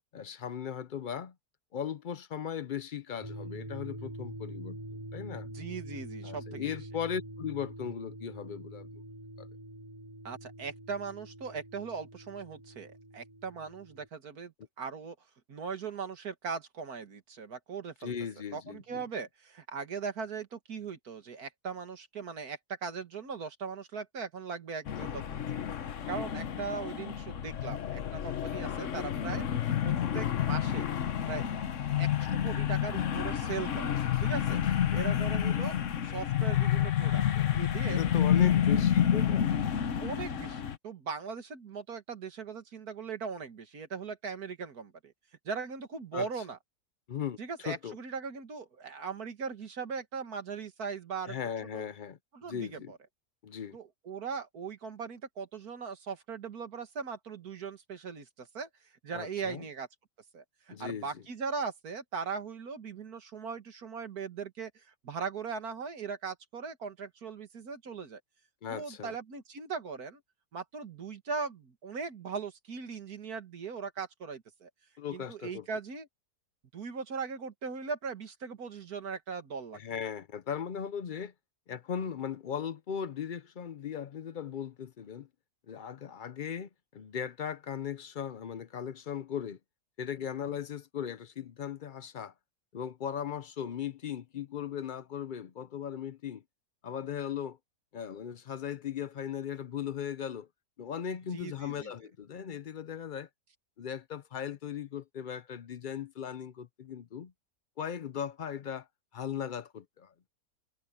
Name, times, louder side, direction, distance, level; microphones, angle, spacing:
voice 1, 0.1-1.3 1.7-4.8 5.1-5.5 6.2-9.0 9.4-9.5 18.0-19.0 37.9-39.5 46.1-46.3 47.1-48.0 51.3-52.2 52.5-52.9 53.4-53.8 59.1-59.6 60.7-61.1 68.6-69.1 75.0-75.7 79.7-81.3 81.7-85.3 85.7-89.6 90.0-92.3 92.7-96.4 96.8-97.6 97.9-100.5 100.8-103.3 103.8-107.3 107.8-108.9 109.1-110.3, left 8 dB, 80° left, 0.4 m, -38 dB
Dist Chr A&D strs, 3.2-14.1, right 1 dB, 15° right, 4.9 m, -45 dB
voice 2, 5.4-6.8 10.2-15.2 15.5-18.1 18.5-25.6 26.1-31.4 32.0-35.8 36.0-38.0 38.3-38.5 40.0-45.1 45.5-46.6 47.4-51.4 51.7-51.9 52.3-53.0 53.7-58.7 59.0-59.9 60.3-68.2 68.7-70.2 70.5-74.7 75.1-76.1 76.7-79.8 101.3-101.9, right 5 dB, 65° right, 2.2 m, -39 dB
sound 1, 24.9-40.8, left 10 dB, 55° left, 1.2 m, -29 dB
omnidirectional pair, 1.7 m